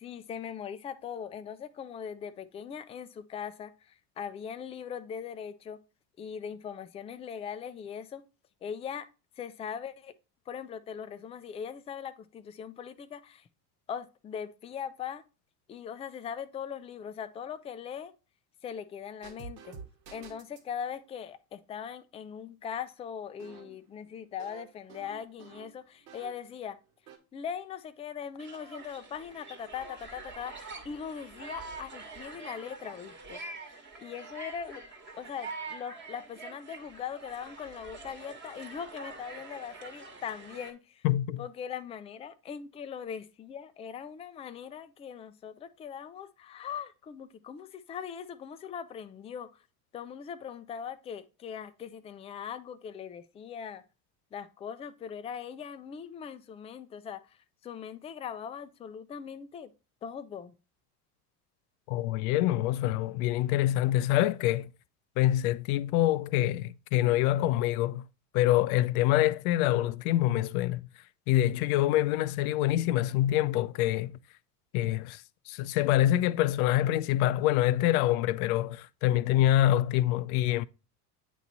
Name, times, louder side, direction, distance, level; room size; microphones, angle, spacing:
voice 1, 0.0-5.8 6.2-8.2 8.6-9.1 9.4-10.1 10.5-13.5 13.9-15.2 15.7-18.1 18.6-19.8 20.1-26.8 27.3-33.4 34.0-34.8 35.1-41.0 41.4-49.5 49.9-53.8 54.3-57.4 57.6-59.7 60.0-60.5, left 7 dB, 15° left, 0.3 m, -40 dB
sound 1, 19.2-20.7 23.4-26.5 26.8-27.2, right 6 dB, 80° right, 1.3 m, -49 dB
sound 2, 28.4-40.7, right 3 dB, 25° right, 1.3 m, -45 dB
voice 2, 41.0-41.4 61.9-64.7 65.2-68.0 68.3-70.8 71.3-74.2 74.7-75.2 75.5-80.6, left 14 dB, 65° left, 0.5 m, -26 dB
8.1 x 3.0 x 4.0 m
hypercardioid pair, 85°, 46 cm